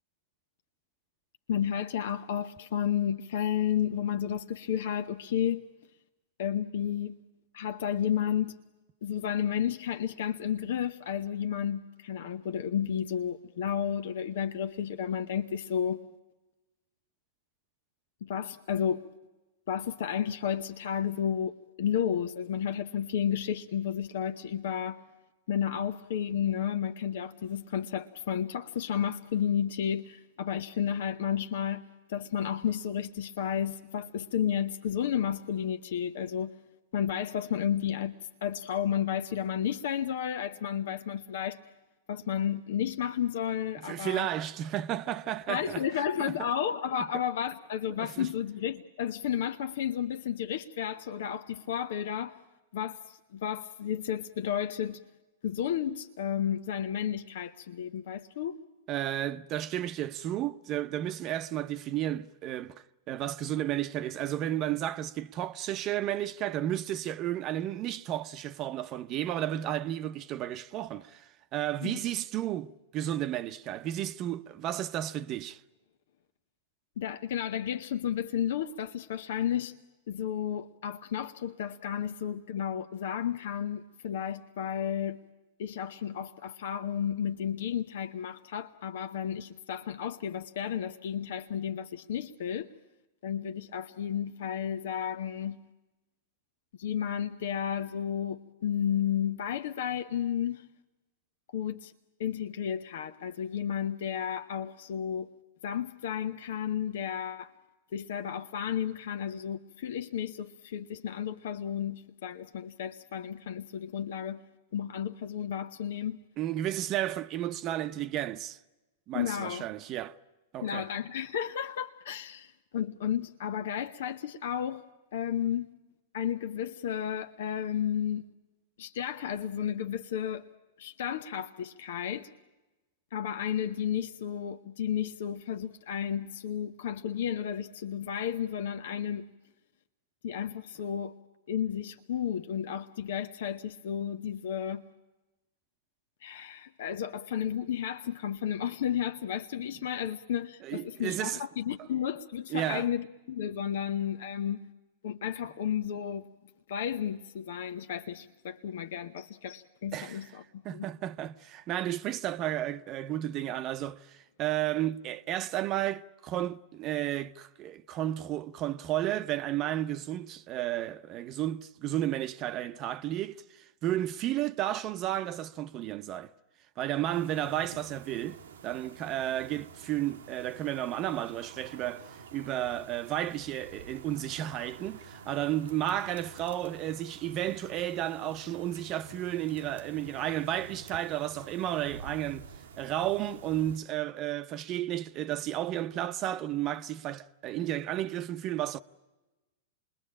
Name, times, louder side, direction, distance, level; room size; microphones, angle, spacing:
voice 1, 1.5-5.6 6.4-7.1 7.5-8.6 9.0-16.0 18.2-19.0 19.7-25.0 25.5-36.5 36.9-41.6 42.1-44.3 45.5-52.4 52.7-55.0 55.4-58.6 71.8-72.0 77.0-79.8 80.1-85.2 85.6-92.7 93.2-95.6 96.8-100.7 101.5-101.9 102.2-105.3 105.6-107.5 107.9-114.4 114.7-116.2 119.1-119.7 120.6-124.9 125.1-125.7 126.1-128.2 128.8-130.5 130.8-132.3 133.1-139.3 140.2-141.2 141.5-144.9 146.2-154.6 155.0-160.8, left 9 dB, 70° left, 0.9 m, -32 dB
voice 2, 43.9-45.8 46.4-46.5 48.0-48.3 58.9-75.6 116.4-118.6 119.1-120.2 120.5-120.9 150.6-151.4 152.5-152.9 159.9-160.2 160.6-176.3 176.8-178.4 178.6-192.5 192.8-198.8, right 12 dB, 40° right, 0.8 m, -32 dB
sound 1, 177.1-193.8, right 6 dB, 80° right, 1.0 m, -49 dB
27.5 x 21.5 x 8.6 m
hypercardioid pair, 110°, 0 cm